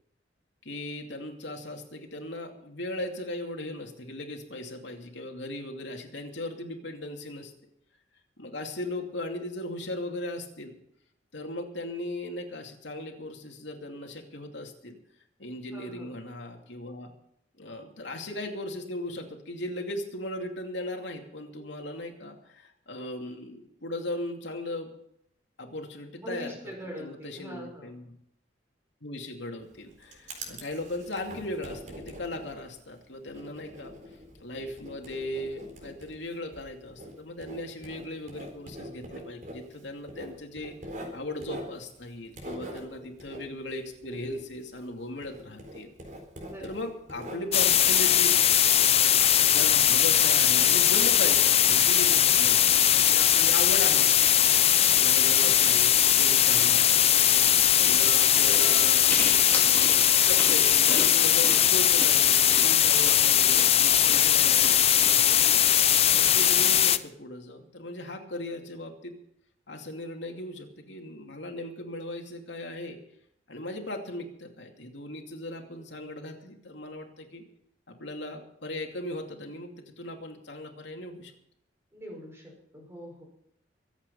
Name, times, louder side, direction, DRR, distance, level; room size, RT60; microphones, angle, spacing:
voice 1, 0.6-7.5 8.4-10.7 11.3-15.0 15.4-17.1 17.6-24.9 25.6-26.5 27.0-28.1 29.0-33.9 34.4-45.9 46.6-48.3 48.8-48.9 49.4-54.1 54.8-57.2 57.8-59.0 59.5-59.7 60.1-65.6 66.1-69.1 69.7-73.0 73.5-77.4 77.9-81.3, left 1 dB, 75° left, 2 dB, 2.7 m, -38 dB
voice 2, 15.7-16.2 26.2-28.0 42.6-43.1 46.4-47.2 55.3-55.6 58.3-58.9 81.9-83.2, equal, 15° right, 0 dB, 5.5 m, -44 dB
Writing, 29.6-44.9 45.2-47.8, equal, 45° right, 4.1 m, -44 dB
sound 1, 47.5-67.0, left 10 dB, 35° left, 0.6 m, -20 dB
sound 2, 57.6-64.7, left 2 dB, 10° left, 3.7 m, -37 dB
23.5 x 8.7 x 5.6 m, 0.74 s
head